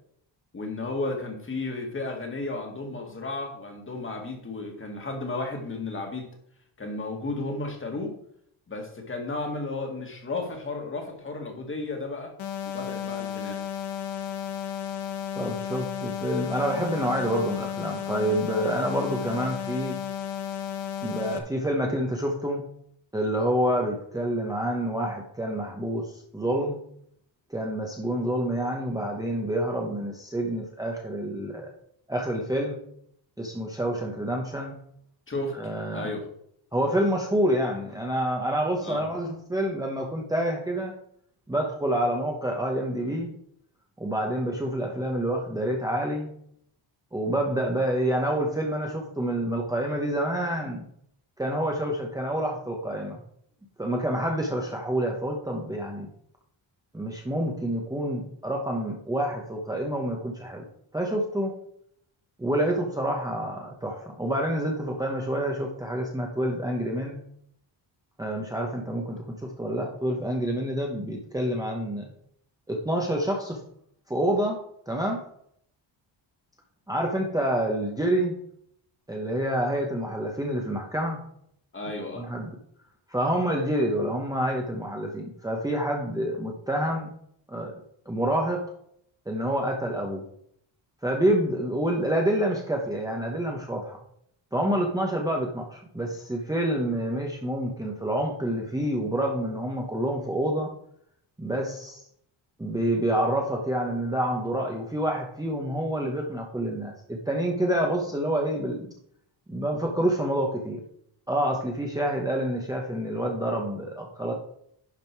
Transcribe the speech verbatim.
وان هو كان في فئه غنيه وعندهم مزرعه وعندهم عبيد، وكان لحد ما واحد من العبيد كان موجود وهم اشتروه. بس كان نوع من اللي هو مش رافض حر رافض حر العبوديه ده بقى، وبدات بقى البناء. طب شفت فيلم، انا بحب النوعيه دي برضه من الافلام. طيب انا برضه كمان في في فيلم اكيد انت شفته، اللي هو بيتكلم عن واحد كان محبوس ظلم، كان مسجون ظلم يعني، وبعدين بيهرب من السجن في اخر ال- اخر الفيلم. اسمه شاوشانك ريدمشن. شفته، ايوه. هو فيلم مشهور يعني. انا انا بص، انا اه عاوز اشوف فيلم لما اكون تايه كده، بدخل على موقع اي ام دي بي، وبعدين بشوف الافلام اللي واخده ريت عالي، وببدا بقى ايه يعني. اول فيلم انا شفته من من القائمه دي زمان كان هو شوشك، كان اول واحد في القائمه، فما كان محدش رشحه لي، فقلت طب يعني مش ممكن يكون رقم واحد في القائمه وما يكونش حلو، فشفته ولقيته بصراحه تحفه. وبعدين نزلت في القائمه شويه، شفت حاجه اسمها اتناشر انجري من. مش عارف انت ممكن تكون شفته ولا لا. اتناشر انجري من ده بيتكلم عن اتناشر شخص في في اوضه، تمام. عارف انت الجيري اللي هي هيئه المحلفين اللي في المحكمه، ايوه حد، فهم الجيري دول هم هيئه المحلفين. ففي حد متهم آه، مراهق ان هو قتل ابوه، فبيبدا والادله مش كافيه يعني، الادله مش واضحه، فهم ال اتناشر بقى بيتناقشوا. بس فيلم مش ممكن في العمق اللي فيه، وبرغم ان هم كلهم في اوضه، بس بي- بيعرفك يعني ان ده عنده رأي، وفي واحد فيهم هو اللي بيقنع كل الناس التانيين كده. بص اللي هو ايه بال... ما بيفكروش في الموضوع كتير. اه اصل في شاهد قال ان شاف ان الواد ضرب غلط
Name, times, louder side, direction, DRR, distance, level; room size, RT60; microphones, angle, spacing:
voice 1, 0.5-6.3 6.8-8.1 8.7-12.3 12.7-13.6 35.3-35.6 35.9-36.2 38.8-39.1 81.7-82.3, left 2 dB, 25° left, 2 dB, 1.9 m, -33 dB
sound 1, 12.4-21.4, left 9 dB, 70° left, 1.2 m, -33 dB
voice 2, 15.3-20.0 21.0-22.6 23.1-26.8 27.5-31.7 32.1-32.8 33.4-34.8 35.6-36.1 36.7-41.0 41.5-43.3 44.0-46.3 47.1-50.8 51.4-53.2 53.8-56.1 56.9-60.6 60.9-61.5 62.4-67.2 68.2-72.1 72.7-73.6 74.1-75.2 76.9-78.4 79.1-81.2 82.2-82.5 83.1-87.1 87.5-87.8 88.1-88.6 89.3-90.2 91.0-94.0 94.5-100.7 101.4-102.1 102.6-108.9 109.5-110.8 111.3-114.3, right 1 dB, 10° right, -1 dB, 1.0 m, -28 dB
11.0 x 5.3 x 4.6 m, 0.70 s
wide cardioid pair, 150°, 47 cm